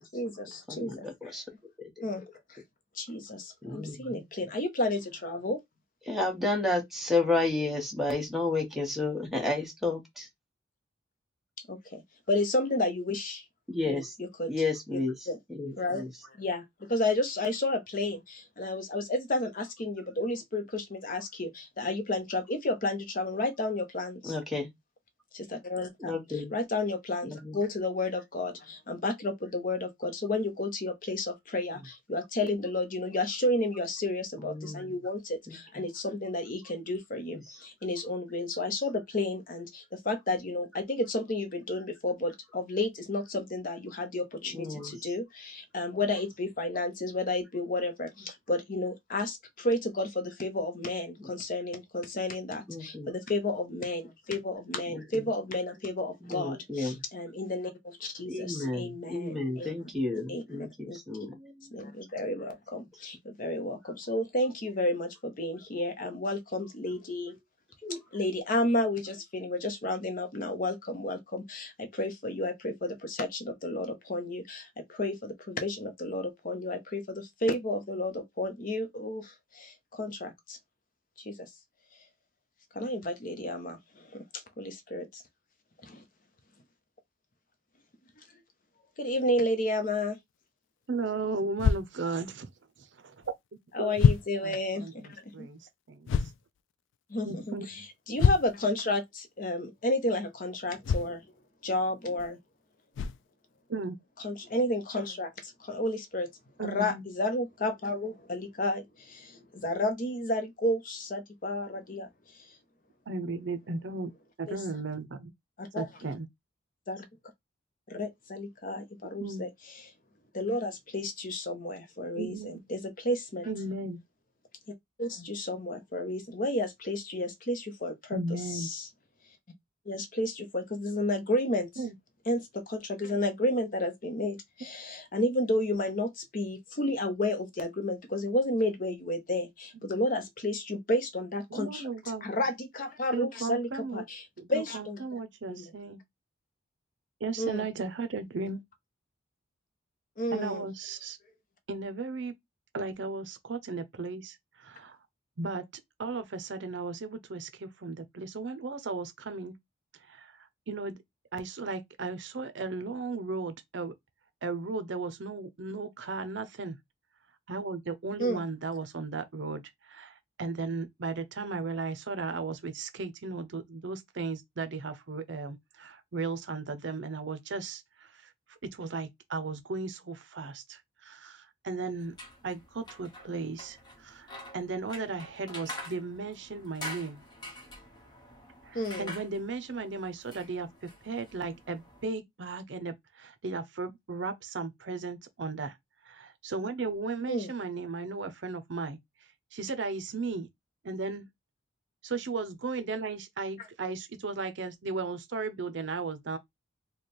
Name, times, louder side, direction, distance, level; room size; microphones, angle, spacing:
voice 1, 0.1-1.3 2.0-2.2 2.5-2.6 2.9-5.6 11.7-12.0 12.3-13.4 13.9-14.0 14.4-14.5 14.9-15.0 15.3-15.4 15.8-16.0 16.4-16.6 16.9-24.3 25.3-26.2 26.5-59.9 60.1-61.0 61.7-67.3 68.1-80.6 81.3-81.5 82.7-85.2 85.8-86.0 89.0-90.2 93.7-94.8 95.4-95.5 97.1-101.2 101.6-102.4 104.2-106.3 106.6-112.1 114.5-114.6 115.6-115.9 116.9-117.0 117.9-119.5 120.3-123.5 125.0-128.2 128.5-128.9 129.9-131.7 132.3-141.8 142.2-144.2 144.5-145.0 145.5-145.6 147.4-147.6 150.2-150.7 168.2-168.4 188.7-189.1 197.3-197.5, left 1 dB, 45° left, 0.8 m, -32 dB
voice 2, 0.7-1.4 2.0-2.1 3.6-4.2 6.1-10.3 13.7-14.1 14.5-16.1 24.2-24.7 26.0-26.5 27.2-27.6 34.4-35.0 35.5-35.8 37.3-37.6 44.5-45.1 51.2-51.4 52.7-53.1 54.9-55.3 56.2-57.0 58.3-61.5 67.8-68.0, left 2 dB, ahead, 1.1 m, -32 dB
voice 3, 90.9-92.5 92.8-93.2 93.8-94.1 94.4-96.1 97.2-97.7 103.7-104.0 106.6-107.0 113.1-114.1 114.4-115.3 115.8-116.3 119.2-119.5 122.1-122.6 123.5-124.0 128.1-128.7 131.8-131.9 141.5-142.2 143.1-144.0 144.4-146.0 147.2-148.6 150.3-151.2 151.7-152.3 152.7-155.0 155.4-155.7 156.0-159.6 160.1-161.0 161.3-163.9 164.4-166.8 167.5-178.3 178.6-182.1 182.4-187.2 188.6-195.8 196.1-199.0 199.5-200.5 200.8-201.3 202.0-206.4, right 3 dB, 65° right, 0.6 m, -36 dB
sound 1, 91.6-91.8 93.2-93.3 94.0-94.3 96.1-96.4 98.2-98.6 100.8-101.1 102.2-102.3 102.9-103.2, left 6 dB, 70° left, 0.3 m, -24 dB
sound 2, 182.0-192.1, left 1 dB, 20° left, 1.0 m, -46 dB
3.2 x 2.3 x 4.2 m
head